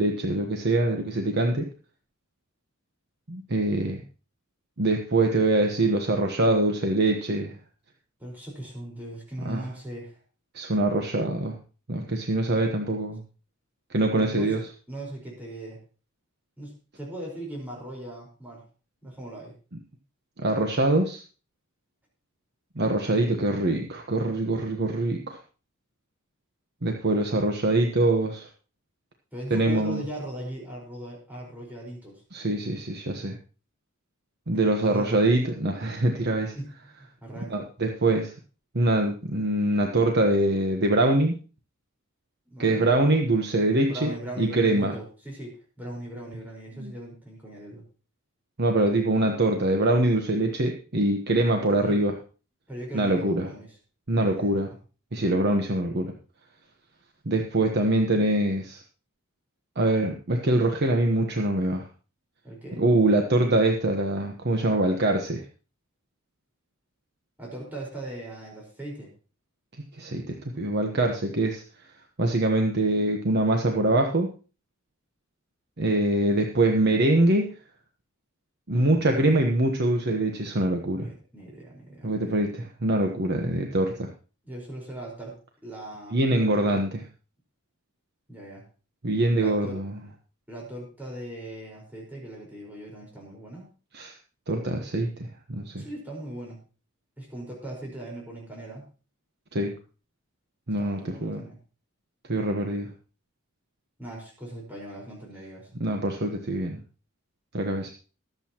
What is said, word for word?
de hecho, de lo que sea, de lo que se te cante. Eh, después te voy a decir los arrollados, dulce de leche. Pero eso que son, tío, es que no, no Ah, sé. es un arrollado. No, es que si no sabes tampoco, que no No, conoce a no, s- Dios. no sé qué te... no s- te puedo decir que me arrolla... Bueno, dejémoslo ahí. Arrollados, arrolladito, qué rico, qué rico, rico, rico. Después los arrolladitos, Pero hay, hay otros de tenemos. ya arrodalli- arroda- arrolladitos. Sí, sí, sí, ya sé. De los Arranca, arrolladitos, no, tira esa. arranca. No, después, una, una torta de, de brownie, que es ¿Vale? brownie, dulce de Brownie, leche brownie, y brownie crema. moto. Sí, sí, brownie, brownie, brownie. Eso sí tengo tengo que añadirlo. No, pero tipo una torta de brownie, dulce de leche y crema por Pero, arriba. pero yo quiero Una probar los locura. brownies. Una No, no, locura. no. Y si los brownies son una locura. Después también tenés. A ver, es que el Rogel a mí mucho no me va. ¿El qué? Uh, la torta esta, la, ¿cómo se llama? Balcarce. La torta está de, ah, de aceite. ¿Qué, qué aceite estúpido? Balcarce, que es básicamente una masa por abajo. Eh, después merengue, mucha crema y Merengue. mucho dulce de leche. Es una locura. Ni, ni idea, ni idea, Lo que ni te idea. pediste. Una locura de, de torta. Yo solo sé la, tar- la, Bien la... engordante. Ya, ya. Bien de La, gordo. to- la torta de aceite, que es la que te digo yo, también está muy buena. Torta de aceite, no sé. Sí, está muy buena. Es como torta de aceite, también me ponen canela. Sí, no, Está no, muy te buena juro. también. Estoy re perdido. Unas cosas españolas, no entenderías. No, por suerte estoy bien. De la cabeza.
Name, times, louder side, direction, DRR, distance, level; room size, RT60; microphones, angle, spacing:
voice 1, 0.0-1.6 3.3-4.0 4.8-7.5 9.4-9.7 10.5-11.6 11.9-13.2 13.9-14.6 20.4-21.2 22.8-25.4 26.8-28.5 29.5-30.0 32.3-33.4 34.5-36.5 37.5-38.3 38.7-41.3 42.6-44.1 44.4-44.9 46.7-46.9 48.6-52.1 52.9-53.5 54.1-54.7 55.1-56.1 57.2-58.8 59.8-61.8 62.8-65.4 69.9-71.6 72.2-74.3 75.8-77.5 78.7-81.1 82.0-84.1 86.1-86.9 89.0-90.0 93.9-94.1 94.5-95.8 99.5-99.7 100.7-101.4 102.3-102.9 105.8-106.8 107.5-107.9, right 2 dB, 50° right, 3 dB, 1.2 m, -24 dB
voice 2, 8.2-10.2 14.0-15.8 16.6-18.6 19.0-19.5 29.3-32.2 34.5-35.2 36.5-36.6 37.0-37.6 42.5-42.8 43.9-47.8 51.8-52.0 52.7-53.7 54.1-54.8 62.4-62.8 67.4-69.1 78.7-79.4 80.9-82.4 84.4-85.4 85.6-86.2 86.7-86.8 88.3-88.6 89.3-89.8 90.5-93.7 95.8-96.6 97.2-98.8 100.8-101.6 104.0-105.7, right 1 dB, 10° right, -3 dB, 4.9 m, -39 dB
21.5 x 8.0 x 3.0 m, 0.36 s
head